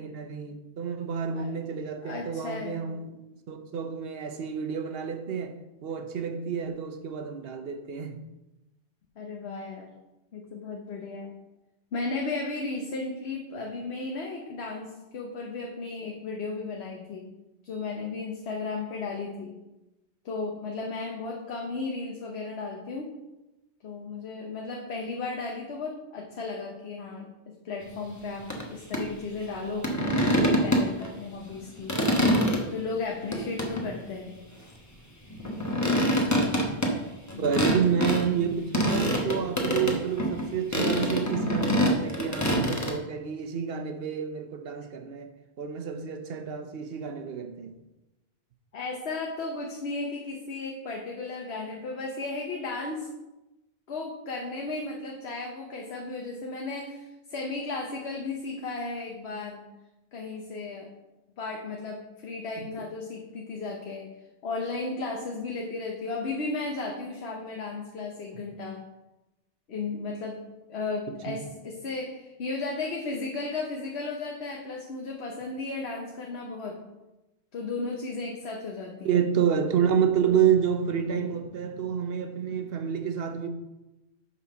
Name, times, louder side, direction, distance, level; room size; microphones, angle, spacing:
voice 1, 0.0-3.2 3.5-8.2 37.4-47.8 62.6-62.7 71.3-71.4 79.0-83.5, right 7 dB, 65° right, 1.0 m, -29 dB
voice 2, 2.0-2.8 9.2-9.9 10.3-11.3 11.9-17.3 17.6-19.5 20.2-23.1 23.8-29.9 30.2-32.0 32.7-34.4 37.3-37.7 48.7-53.1 53.9-59.6 60.1-60.9 61.4-64.1 64.4-68.9 69.7-70.4 70.7-76.8 77.5-79.1, left 3 dB, 70° left, 1.1 m, -35 dB
sound 1, 28.5-28.6 28.9-29.0 29.8-31.1 31.5-32.6 33.3-33.9 35.3-38.3 38.7-40.4 40.7-42.9, equal, 15° left, 1.0 m, -25 dB
5.7 x 5.3 x 6.5 m
omnidirectional pair, 1.1 m